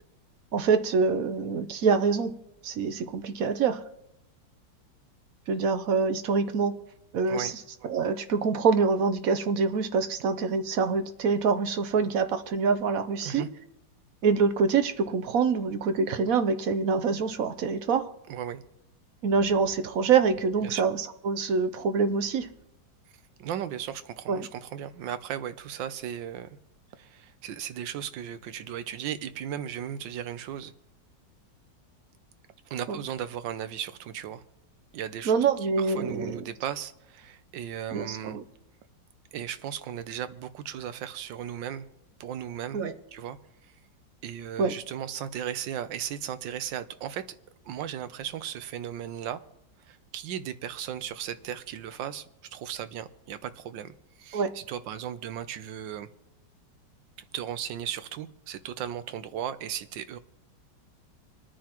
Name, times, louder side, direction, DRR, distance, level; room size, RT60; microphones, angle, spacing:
voice 1, 0.5-2.4 2.6-3.9 5.5-6.8 7.1-7.5 7.8-13.5 14.2-18.1 19.2-22.5 24.3-24.5 35.3-36.4 37.9-38.4 42.7-42.9 44.6-44.7 54.3-54.6, right 5 dB, 60° right, 10 dB, 1.0 m, -25 dB
voice 2, 18.3-18.6 20.6-20.8 23.4-26.6 27.0-30.7 32.7-34.4 34.9-35.3 35.8-38.4 39.3-41.9 42.2-42.8 43.1-43.4 43.6-43.7 44.2-47.2 47.7-49.4 49.8-52.3 52.5-56.1 57.3-60.2, right 10 dB, 80° right, 12 dB, 1.4 m, -36 dB
26.5 x 9.4 x 3.0 m, 0.84 s
omnidirectional pair, 2.0 m